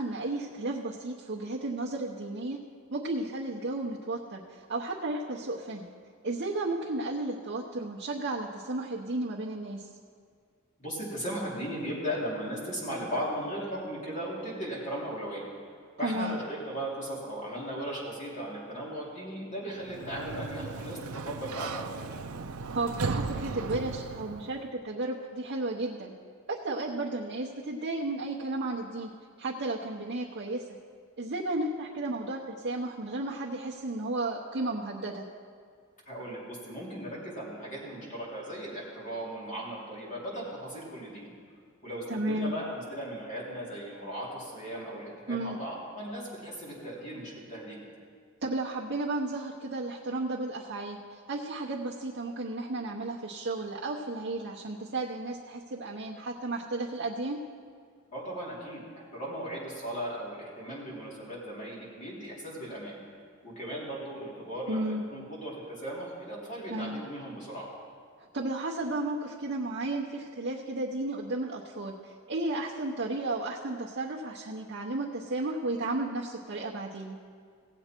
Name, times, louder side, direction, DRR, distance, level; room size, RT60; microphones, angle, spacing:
voice 1, 0.0-2.6 2.9-5.9 6.2-9.9 16.0-16.4 22.7-26.1 26.5-29.1 29.4-30.6 31.2-35.2 42.1-42.6 45.3-45.6 48.4-57.4 64.7-65.0 66.7-67.0 68.3-77.2, right 2 dB, 50° right, -6 dB, 0.9 m, -33 dB
voice 2, 10.8-15.5 16.0-22.0 36.0-41.3 41.8-47.8 58.1-63.0 63.4-67.7, equal, 35° left, -6 dB, 3.3 m, -37 dB
Sliding door, 19.8-24.7, right 4 dB, 80° right, 0.5 m, -36 dB
17.0 x 8.0 x 4.5 m, 2.1 s
head